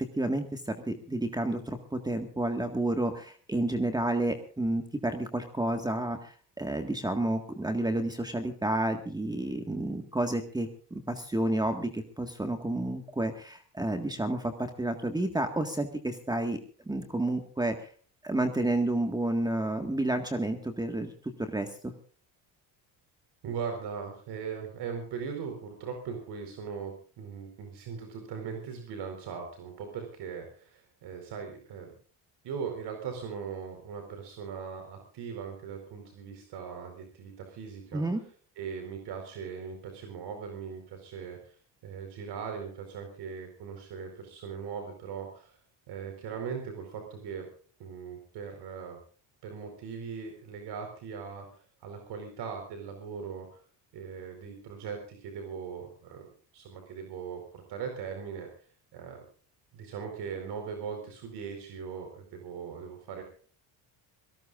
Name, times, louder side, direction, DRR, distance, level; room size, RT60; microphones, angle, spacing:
voice 1, 0.0-16.6 16.9-17.9 18.2-21.1 21.4-21.9 37.9-38.2, right 1 dB, 10° right, 5 dB, 1.7 m, -30 dB
voice 2, 23.4-32.0 32.4-38.0 38.6-41.6 41.8-45.6 45.9-47.5 47.8-49.0 49.4-53.6 53.9-56.3 56.5-58.5 58.9-59.2 59.7-63.2, right 6 dB, 70° right, 4 dB, 4.5 m, -39 dB
25.5 x 18.5 x 2.5 m, 0.42 s
cardioid pair, 120°, 42 cm